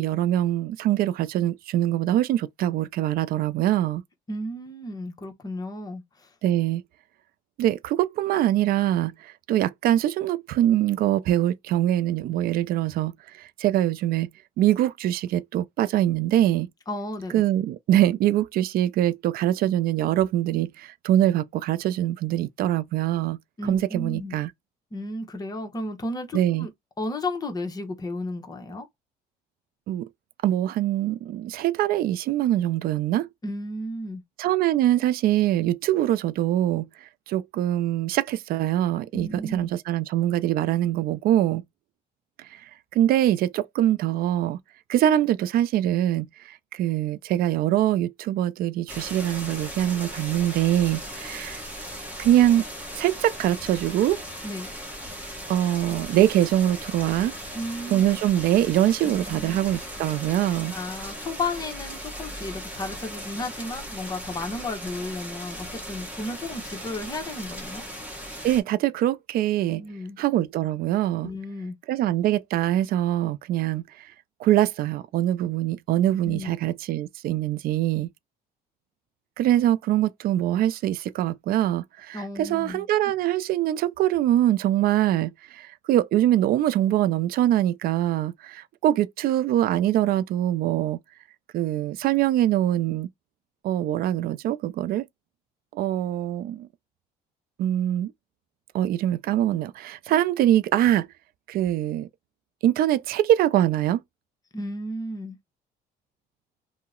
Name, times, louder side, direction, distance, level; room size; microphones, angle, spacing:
voice 1, 0.0-4.0 6.4-6.8 7.6-14.3 14.6-16.7 17.3-23.4 23.7-24.5 26.3-26.7 29.9-30.1 30.4-33.3 34.4-41.6 42.4-44.6 44.9-51.6 52.2-52.7 53.0-54.2 55.5-57.3 57.9-60.8 68.4-69.8 70.2-71.3 71.9-74.1 74.4-78.1 79.4-91.0 91.5-93.1 93.6-95.1 95.7-96.7 97.6-98.1 98.7-101.1 101.5-102.1 102.6-104.0, right 12 dB, 60° right, 0.4 m, -23 dB
voice 2, 4.3-6.3 16.9-17.4 23.6-24.4 24.9-26.7 27.0-28.9 33.4-34.2 39.1-39.7 54.4-54.7 57.5-58.0 59.0-59.6 60.7-67.8 69.7-70.2 71.2-71.8 76.2-76.5 82.1-82.8 104.5-105.4, left 2 dB, 20° left, 0.9 m, -33 dB
sound 1, 48.9-68.6, equal, 10° right, 1.0 m, -38 dB
2.8 x 2.1 x 3.6 m
cardioid pair, 110°, 17 cm